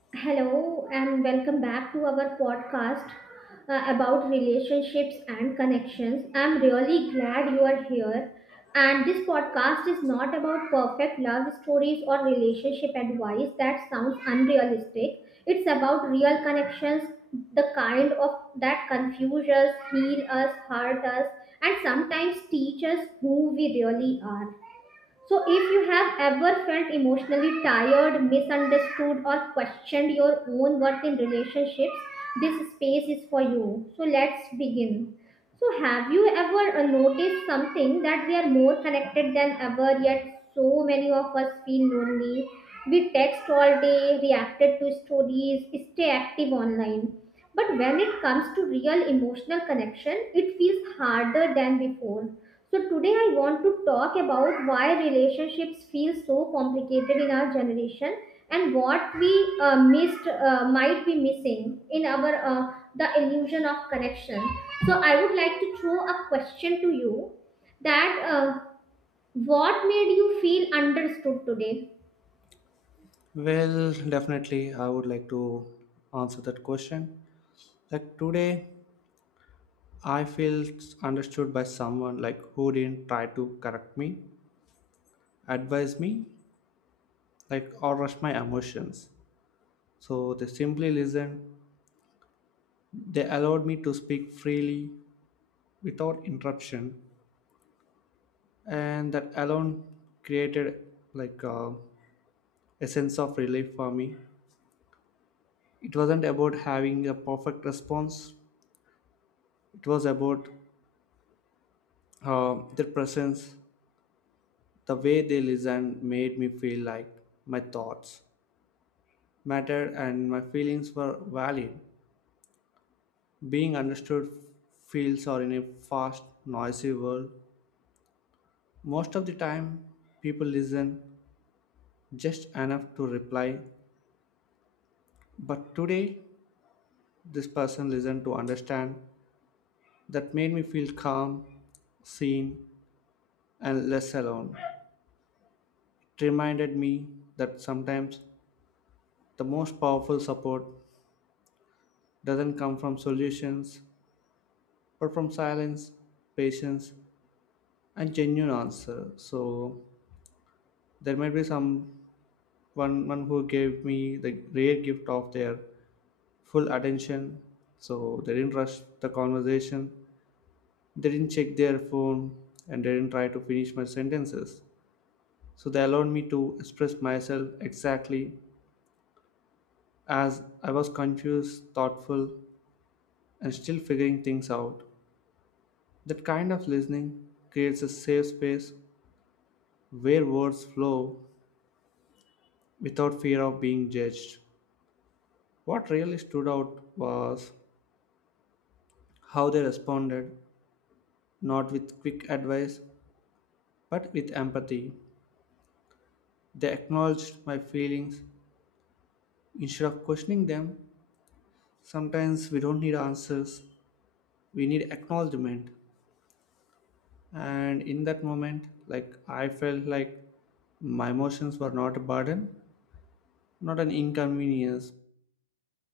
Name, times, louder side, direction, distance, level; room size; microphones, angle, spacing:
voice 1, 0.1-8.3 8.7-15.2 15.5-35.1 35.6-47.2 47.5-52.4 52.7-67.3 67.8-68.7 69.3-71.9, right 2 dB, 5° right, 0.3 m, -25 dB
voice 2, 73.3-75.6 76.1-77.1 77.9-78.6 80.0-84.2 85.5-86.2 87.5-89.0 90.1-91.4 92.9-94.9 95.8-96.9 98.7-99.8 100.2-100.7 101.1-101.8 102.8-104.1 105.8-108.3 109.8-110.4 112.2-113.5 114.9-117.1 117.5-118.2 119.4-121.7 123.4-124.3 124.9-125.6 125.9-126.2 126.5-127.3 128.8-129.8 130.2-131.0 132.1-133.6 135.4-136.1 137.2-139.0 140.1-141.4 142.1-142.6 143.6-144.8 146.2-147.1 147.4-148.1 149.4-150.6 152.2-153.8 155.0-155.9 156.4-156.9 158.0-159.7 161.0-161.8 162.8-165.6 166.5-167.4 167.9-169.9 171.0-172.3 172.7-174.5 175.6-178.3 180.1-182.3 183.4-184.7 186.1-187.1 187.5-188.7 189.9-191.1 192.8-194.4 195.7-196.7 197.0-197.5 199.3-200.3 201.4-202.8 203.9-204.9 206.5-208.2 209.5-210.7 211.9-213.6 214.5-215.6 217.3-218.6 218.9-220.1 220.8-222.5 223.6-224.9, left 8 dB, 25° left, 0.6 m, -29 dB
11.0 x 5.5 x 3.4 m
figure-of-eight pair, 115°, 0 cm